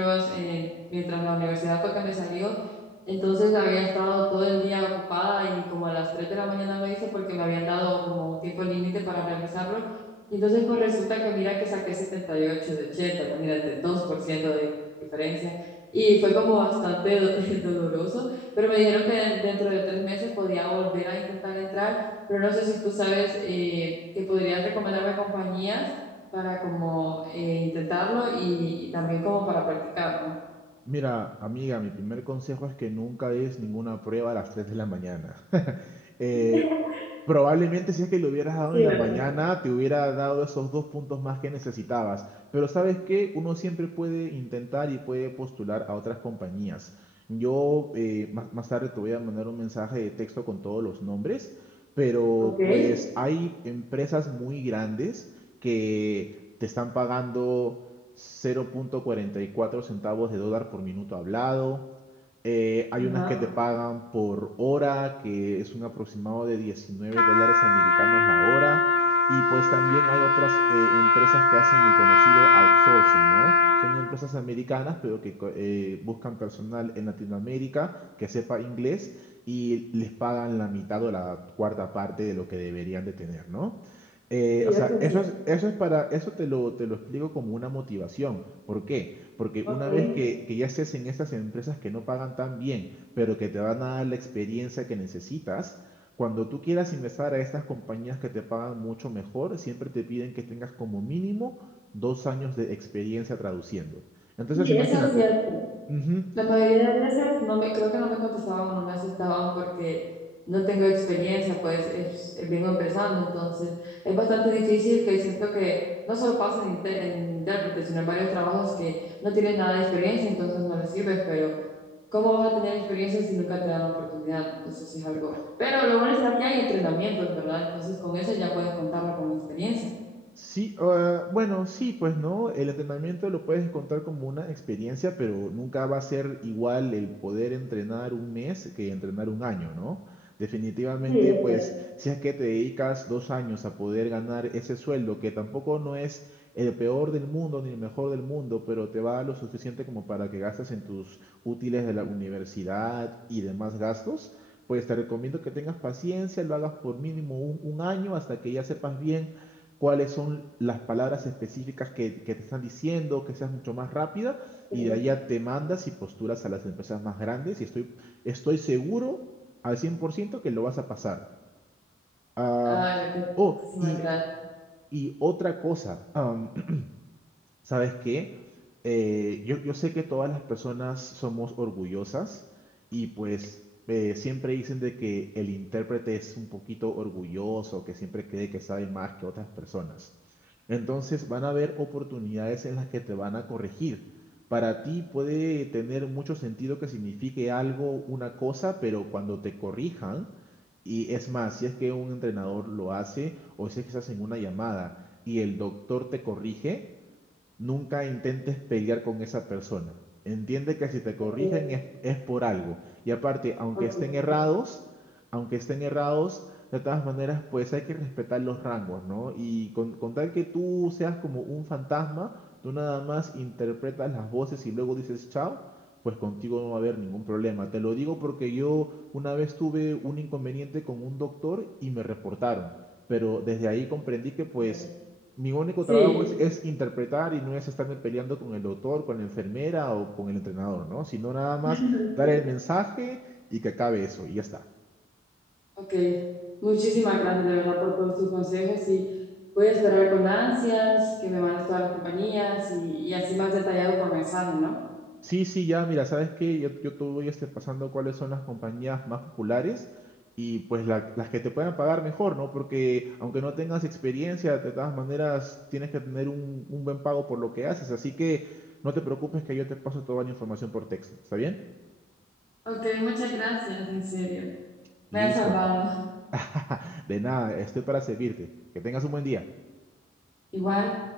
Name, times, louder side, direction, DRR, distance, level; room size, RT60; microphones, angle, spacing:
voice 1, 0.0-2.7 3.1-9.8 10.3-14.7 15.0-15.5 15.9-22.0 22.3-25.9 26.3-30.4 36.3-37.0 38.7-39.1 52.4-52.8 63.0-63.3 84.6-85.2 89.7-90.1 104.5-105.6 106.4-110.0 110.5-121.6 122.1-125.3 125.6-129.9 141.1-141.6 164.9-165.0 172.7-173.1 173.7-174.2 211.4-211.5 213.8-213.9 234.6-234.9 235.9-236.2 241.6-242.1 245.8-246.2 246.6-249.0 249.5-254.8 272.7-274.5 275.1-276.0 280.5-280.9, equal, 20° left, -6 dB, 2.1 m, -26 dB
voice 2, 30.9-36.7 37.3-55.2 55.6-56.3 56.6-57.7 58.2-61.8 62.4-88.4 88.7-92.9 93.2-101.5 101.9-104.0 104.4-105.2 105.9-106.3 125.3-125.4 130.4-141.7 142.0-169.2 169.6-171.2 172.4-172.9 173.4-174.0 174.9-176.9 177.6-178.3 178.8-182.4 182.9-183.6 183.9-190.1 190.7-194.0 194.5-200.3 200.9-204.9 205.3-206.8 207.6-209.9 210.3-212.8 213.1-214.8 215.3-225.6 226.0-232.7 233.1-234.9 235.4-241.8 242.2-244.6 246.9-247.0 255.2-260.1 260.4-271.6 275.1-275.6 276.3-278.5 278.7-279.4, right 1 dB, 10° right, 2 dB, 0.4 m, -30 dB
Trumpet, 67.1-74.1, left 4 dB, 60° left, 0.7 m, -19 dB
20.0 x 7.9 x 5.1 m, 1.3 s
head